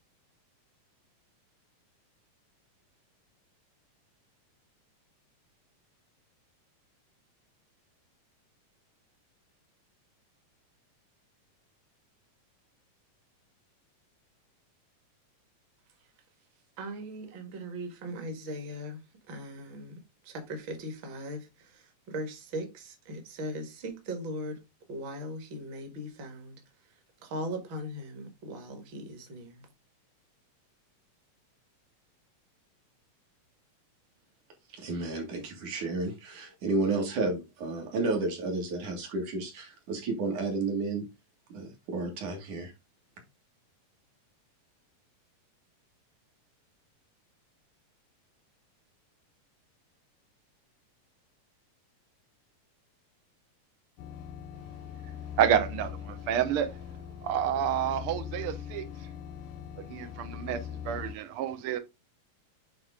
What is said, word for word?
I am going to read from Isaiah um, chapter fifty-five, verse six. It says, "Seek the Lord while he may be found. Call upon him while he is near." Amen. Thank you for sharing. Anyone else have, uh, I know there's others that have scriptures. Let's keep on adding them in uh, for our time here. I got another one, family. Uh, Hosea six, again from the Message version. Hosea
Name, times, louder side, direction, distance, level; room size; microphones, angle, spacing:
voice 1, 16.8-24.6 24.9-26.9 27.2-29.7, equal, 45° right, 1.9 m, -39 dB
voice 2, 34.7-41.1 41.5-42.7, right 3 dB, 65° right, 3.3 m, -32 dB
sound 1, 54.0-61.1, left 9 dB, 85° left, 2.1 m, -41 dB
voice 3, 55.4-56.7 57.2-58.8 59.9-60.6 60.8-61.8, right 9 dB, 85° right, 1.2 m, -29 dB
9.0 x 3.7 x 3.6 m
omnidirectional pair, 3.9 m